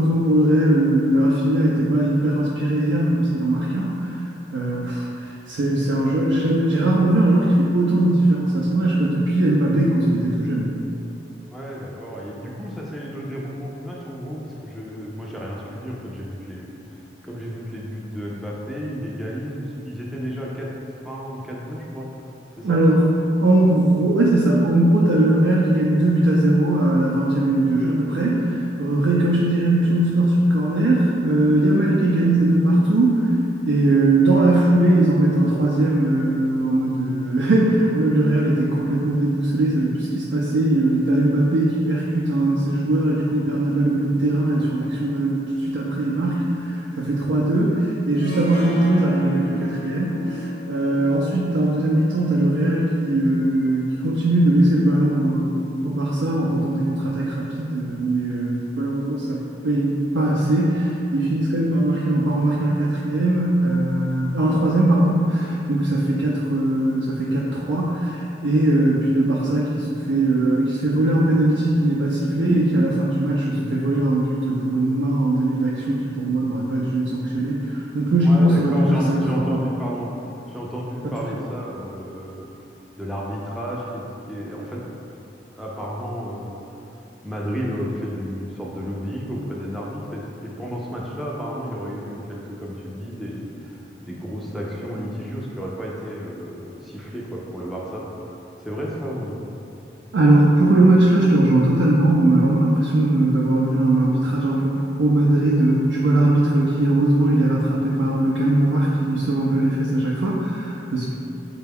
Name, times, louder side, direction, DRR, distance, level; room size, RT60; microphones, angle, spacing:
voice 1, 0.0-4.2 4.5-10.7 22.6-23.0 23.4-33.3 33.7-79.6 81.0-81.1 100.1-111.1, right 1 dB, 85° right, -5 dB, 0.4 m, -20 dB
voice 2, 11.5-17.0 17.2-20.7 21.0-22.1 22.6-22.8 78.2-82.5 83.0-84.8 85.5-86.7 87.2-98.0 98.6-99.5, equal, ahead, -5 dB, 0.3 m, -32 dB
Harp, 48.2-53.2, left 1 dB, 60° left, 0.7 m, -35 dB
4.3 x 2.2 x 3.4 m, 2.7 s
head